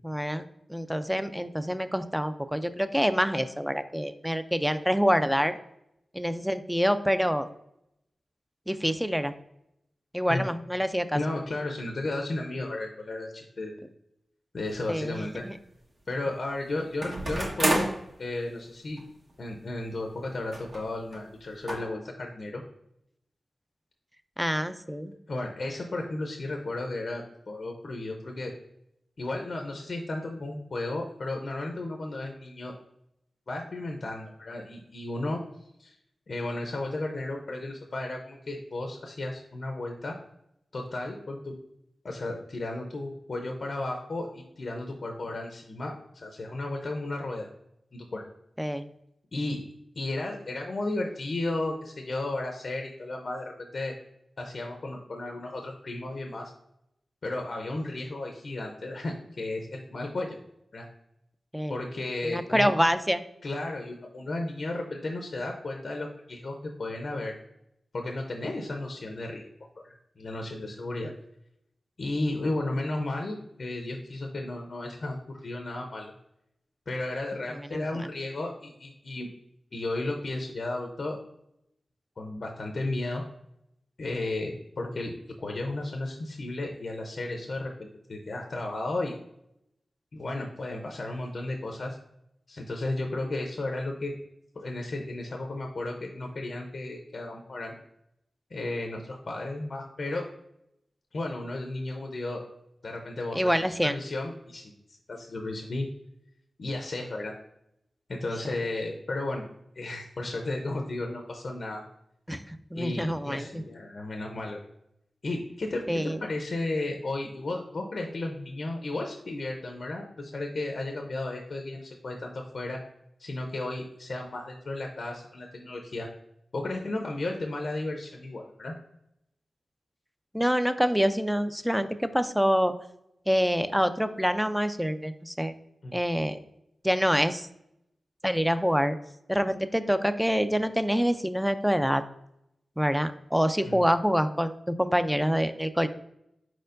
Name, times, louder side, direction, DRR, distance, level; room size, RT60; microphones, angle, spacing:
voice 1, 0.0-0.4 0.7-5.6 6.1-7.5 8.7-9.3 10.1-11.2 14.9-15.5 24.4-25.1 48.6-48.9 61.5-61.7 62.2-63.2 77.6-77.8 103.3-104.0 112.3-113.6 115.9-116.2 130.3-132.7 133.3-135.5 135.9-136.4 136.8-137.5 138.2-139.0 139.3-142.0 142.8-145.9, equal, ahead, 10 dB, 0.4 m, -26 dB
voice 2, 11.1-13.8 14.5-15.4 16.1-17.9 18.2-19.0 19.4-22.6 25.3-28.5 29.2-32.7 33.5-35.4 35.8-35.9 36.3-40.2 40.7-41.5 42.0-47.5 47.9-48.2 49.3-49.6 49.9-53.9 54.4-56.5 57.2-60.4 60.7-60.9 61.7-62.7 63.4-67.4 67.9-69.5 69.8-71.1 72.0-76.1 76.9-79.3 79.7-81.2 82.2-83.2 84.0-89.1 90.1-92.0 92.5-94.1 94.6-97.7 98.5-100.2 101.1-102.4 102.8-103.4 103.8-104.7 105.1-105.9 106.6-107.3 108.1-109.4 109.8-111.8 112.7-114.6 115.2-122.8 123.2-126.1 126.5-128.7 135.8-136.0 143.7-143.8, left 2 dB, 65° left, 2 dB, 0.6 m, -34 dB
sound 1, 14.7-14.8 17.0-18.0 19.0-19.1 19.3-19.4 20.5-20.8 21.1-21.2 21.7-21.8, right 1 dB, 55° right, 1.1 m, -28 dB
4.5 x 4.3 x 2.5 m, 0.80 s
cardioid pair, 50°, 0 cm